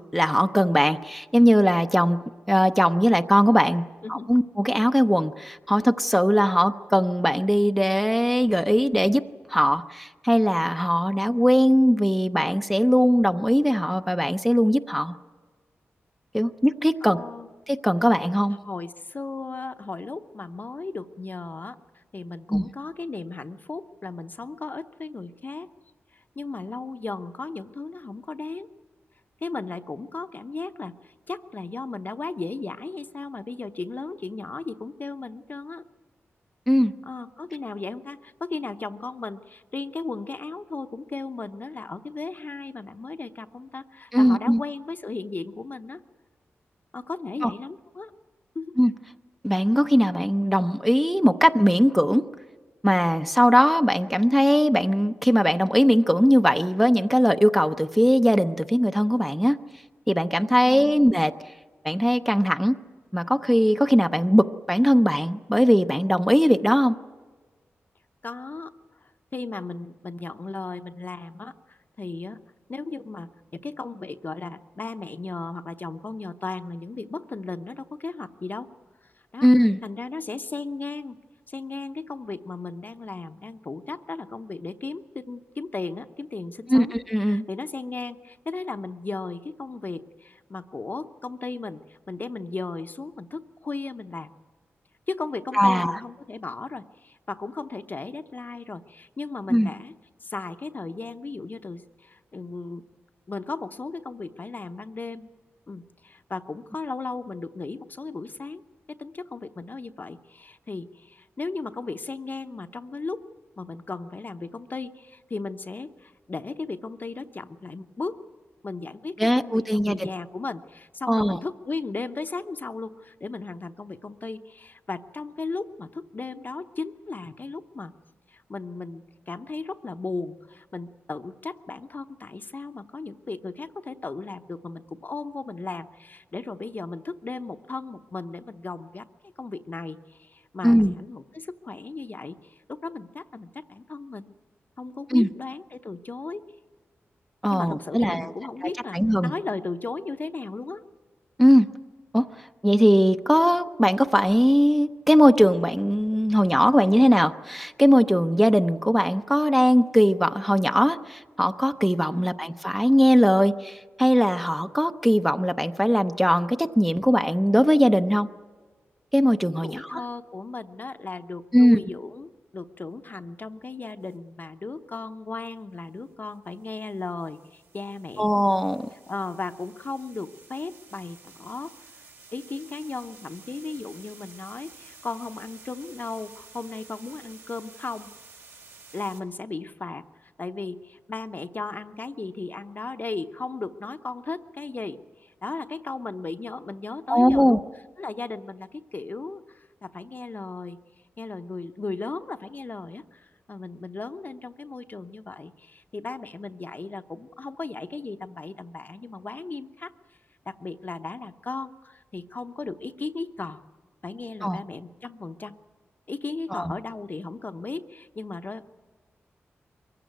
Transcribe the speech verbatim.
là họ cần bạn. Giống như là chồng, ờ, chồng với lại con của bạn, Ừm họ hứm. muốn mua cái áo, cái quần, họ thực sự là họ cần bạn đi để gợi ý, để giúp họ, hay là họ đã quen vì bạn sẽ luôn đồng ý với họ và bạn sẽ luôn giúp họ? Kiểu, nhất thiết Ờ. cần thiết cần có bạn hông? Hồi xưa á, hồi lúc mà mới được nhờ á, thì mình Ừm. cũng có cái niềm hạnh phúc là mình sống có ích với người khác, nhưng mà lâu dần có những thứ nó hổng có đáng. Cái mình lại cũng có cảm giác là chắc là do mình đã quá dễ dãi hay sao mà bây giờ chuyện lớn chuyện nhỏ gì cũng kêu mình hết trơn á. Ừm. Ờ, có khi nào vậy hông ta? Có khi nào chồng con mình riêng cái quần cái áo thôi cũng kêu mình á là ở cái vế hai mà bạn mới đề cập hông ta? Là Ừm, họ đã ừm. quen với sự hiện diện của mình á. Ờ, có thể Ờ. vậy lắm luôn á. Ừm, bạn có khi nào bạn đồng ý một cách miễn cưỡng, mà sau đó bạn cảm thấy bạn khi mà bạn đồng ý miễn cưỡng như vậy với những cái lời yêu cầu từ phía gia đình, từ phía người thân của bạn á, thì bạn cảm thấy Ừm. mệt, bạn thấy căng thẳng, mà có khi có khi nào bạn bực bản thân bạn bởi vì bạn đồng ý với việc đó hông? Có, khi mà mình mình nhận lời mình làm á, thì á, nếu như mà những cái công việc, gọi là, ba mẹ nhờ hoặc là chồng con nhờ toàn là những việc bất thình lình, nó đâu có kế hoạch gì đâu. Đó, Ừm. thành ra nó sẽ xen ngang xen ngang cái công việc mà mình đang làm, đang phụ trách đó là công việc để kiếm tin kiếm tiền á, kiếm tiền sinh Ừm, sống, ừm, ừm, ừm. thì nó xen ngang. Cái thế là mình dời cái công việc mà của công ty mình, mình đem mình dời xuống mình thức khuya mình làm. Chứ công việc công ty là mình À. hông có thể bỏ rồi, và cũng không thể trễ deadline rồi, nhưng mà mình Ừm. đã xài cái thời gian ví dụ như từ s ừm, mình có một số cái công việc phải làm ban đêm, ừm, và cũng có lâu lâu mình được nghỉ một số cái buổi sáng, cái tính chất công việc mình nó như vậy. Thì nếu như mà công việc xen ngang mà trong cái lúc mà mình cần phải làm việc công ty, thì mình sẽ để cái việc công ty đó chậm lại một bước, mình giải quyết cái Để công ưu việc tiên trong gia việc đình. nhà của mình, xong Ờ. rồi mình thức nguyên một đêm tới sáng hôm sau luôn để mình hoàn thành công việc công ty. Và trong cái lúc mà thức đêm đó chính là cái lúc mà mình mình cảm thấy rất là buồn, mình tự trách bản thân tại sao mà có những việc người khác có thể tự làm được mà mình cũng ôm vô mình làm, để rồi bây giờ mình thức đêm một thân một mình để mình gồng gánh cái công việc này, mà lại Ừm. ảnh hưởng tới sức khỏe như vậy. Lúc đó mình trách là mình trách bản thân mình, hông có Ừm. quyết đoán để từ chối. Nhưng mà Ờ, thực sự thế thì là mình cũng thành hổng ra biết trách là bản thân. nói lời từ chối như thế nào luôn á. Ừm. Ủa, vậy thì có bạn có phải cái môi trường bạn hồi nhỏ của bạn như thế nào? Cái môi trường gia đình của bạn có đang kỳ vọng hồi nhỏ á, họ có kỳ vọng là Ừm. bạn phải nghe lời, hay là họ có kỳ vọng là bạn phải làm tròn cái trách nhiệm của bạn đối với gia đình hông? Cái môi trường hồi nhỏ Tuổi á. thơ của mình á là được nuôi Ừm. dưỡng, được trưởng thành trong cái gia đình mà đứa con ngoan là đứa con phải nghe lời cha mẹ. Ồ! Ờ, và cũng không được phép bày tỏ ý kiến cá nhân, thậm chí ví dụ như mình nói: "Con hông ăn trứng đâu, hôm nay con muốn ăn cơm không." Là mình sẽ bị phạt, tại vì ba mẹ cho ăn cái gì thì ăn đó đi, không được nói con thích cái gì. Đó là cái câu mình bị nhớ mình nhớ tới giờ luôn. Ồ! Tức là gia đình mình là cái kiểu là phải nghe lời, nghe lời người người lớn là phải nghe lời á, và mình mình lớn lên trong cái môi trường như vậy. Thì ba mẹ mình dạy là cũng hông có dạy cái gì tầm bậy tầm bạ nhưng mà quá nghiêm khắc, đặc biệt là đã là con thì không có được ý kiến ý cò, phải nghe lời ba Ờ. mẹ một trăm phần trăm. Ý kiến ý cò Ờ. ở đâu thì hổng cần biết, nhưng mà rơi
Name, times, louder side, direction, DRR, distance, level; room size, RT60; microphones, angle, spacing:
voice 1, 0.0-2.2 2.5-9.2 9.5-15.1 16.3-17.2 17.7-18.6 22.5-22.7 36.7-36.9 44.1-44.6 47.4-47.5 48.8-48.9 49.4-52.2 52.8-59.6 60.1-61.3 61.8-62.8 63.1-66.9 79.4-79.8 86.7-87.4 95.5-96.0 99.5-99.7 119.2-120.1 121.1-121.4 140.6-140.9 145.1-145.3 147.4-148.3 148.6-149.3 151.4-151.7 152.1-152.3 152.6-168.3 169.1-170.0 171.5-171.9 178.2-178.9 197.1-197.6 214.4-214.6 216.5-216.7, equal, ahead, 7 dB, 0.6 m, -20 dB
voice 2, 17.0-17.5 18.6-25.7 26.1-28.7 29.4-35.8 37.1-46.0 46.9-48.1 48.5-48.7 60.6-61.1 68.2-68.7 69.3-72.4 72.7-78.7 79.0-79.5 79.8-81.2 81.5-86.9 87.2-94.3 95.1-99.9 100.2-102.8 103.3-105.3 105.7-108.6 108.9-113.2 113.6-118.2 118.6-127.9 128.3-144.3 144.8-146.4 147.5-150.8 162.1-162.3 169.6-178.3 179.1-181.7 182.3-188.1 188.9-197.6 198.0-200.8 201.2-209.9 210.5-213.6 214.0-215.5 216.1-218.7, left 3 dB, 40° left, 9 dB, 0.8 m, -36 dB
sound 1, 173.8-174.2 176.3-189.2, right 4 dB, 75° right, 4.1 m, -51 dB
23.0 x 15.5 x 9.4 m, 1.4 s
cardioid pair, 80°, 5 cm